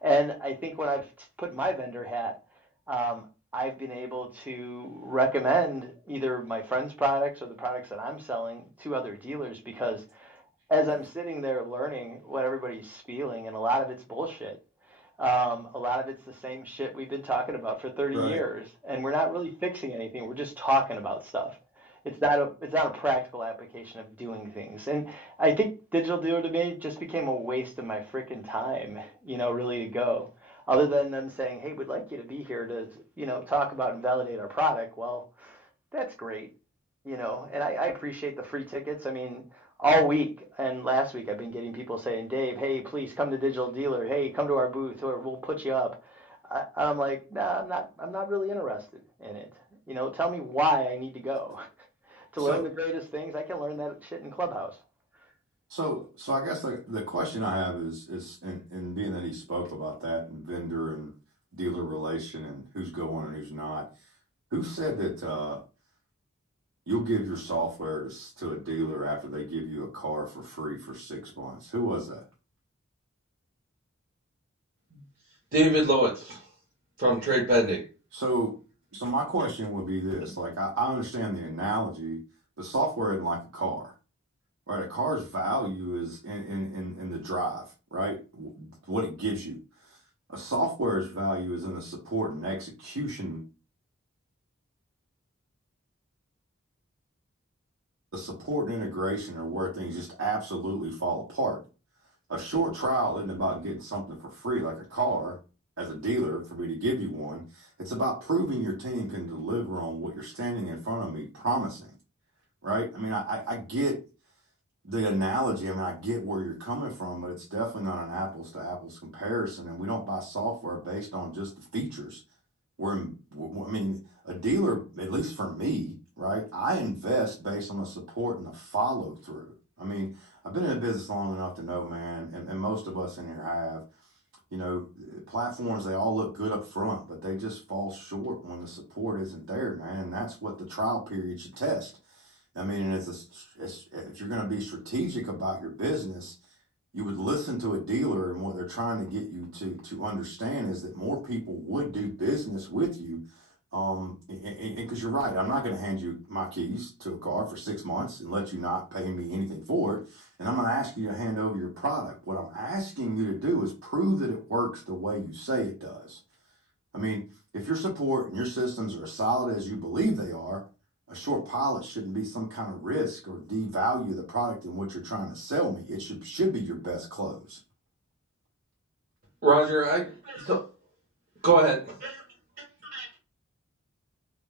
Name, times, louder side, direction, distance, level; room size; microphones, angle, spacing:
voice 1, 0.0-2.4 2.9-3.3 3.5-10.4 10.7-14.6 15.2-35.6 35.9-36.5 37.0-48.8 49.2-49.5 49.9-51.7 52.1-54.8, right 1 dB, 10° right, 0.4 m, -30 dB
voice 2, 55.7-61.1 61.5-63.9 64.5-65.6 66.9-72.2 78.1-78.6 78.9-82.2 82.6-83.9 84.7-89.6 90.3-93.4 98.1-101.6 102.3-105.4 105.8-111.9 112.6-114.0 114.8-122.2 122.8-124.0 124.2-129.5 129.8-133.8 134.5-141.9 142.5-146.3 146.9-153.2 153.7-166.2 166.9-167.2 167.5-170.6 171.1-177.6, right 1 dB, 80° right, 0.7 m, -31 dB
voice 3, 75.5-76.4 77.0-77.8 179.4-180.0 180.5-180.6 181.4-182.1 182.9-183.1, right 2 dB, 45° right, 0.7 m, -22 dB
2.2 x 2.1 x 3.2 m
head